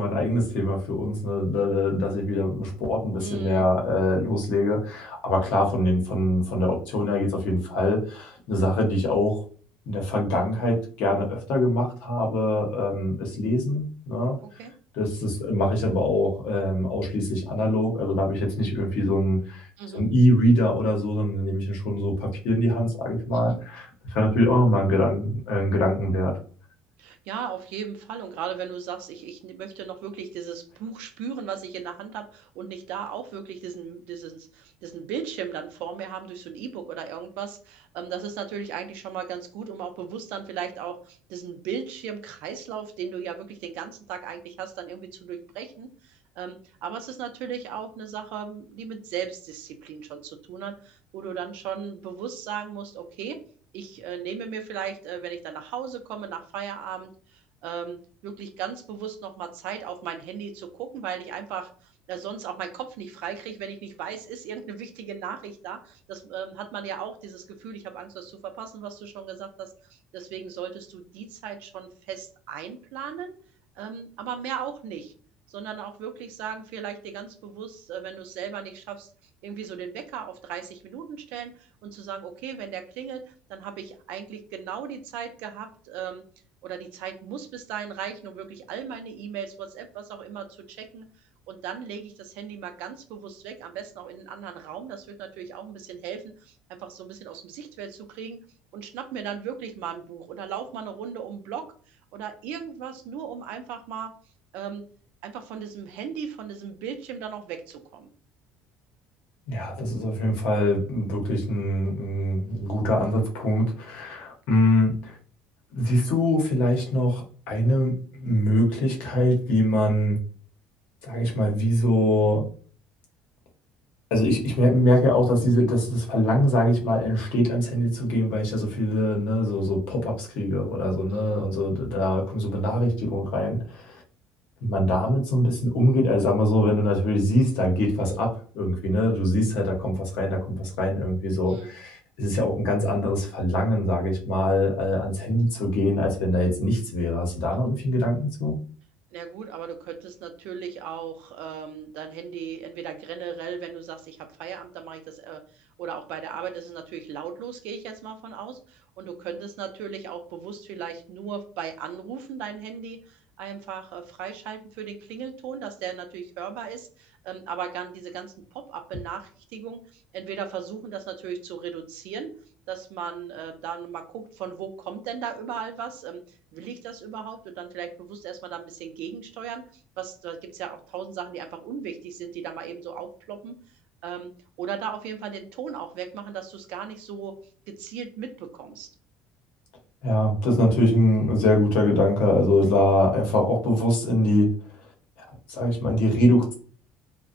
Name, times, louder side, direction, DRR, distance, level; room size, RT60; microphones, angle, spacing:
voice 1, 0.0-9.4 9.9-14.4 14.9-19.7 19.9-26.3 109.5-115.2 115.7-120.2 121.0-122.5 124.1-134.0 134.6-148.6 190.0-194.5 195.5-196.5, left 1 dB, 60° left, 1 dB, 0.8 m, -23 dB
voice 2, 3.2-3.7 14.4-14.7 19.8-20.1 23.3-23.6 27.0-53.4 53.7-73.3 73.8-75.1 75.5-79.1 79.4-86.2 86.6-91.0 91.5-98.4 98.7-101.7 102.1-104.1 104.5-104.9 105.2-108.1 131.1-131.5 141.5-141.7 147.5-147.6 149.1-172.3 172.7-183.6 184.0-184.3 184.6-187.3 187.7-188.9, right 8 dB, 60° right, 7 dB, 0.4 m, -37 dB
2.5 x 2.1 x 2.4 m, 0.43 s
cardioid pair, 175°, 3 cm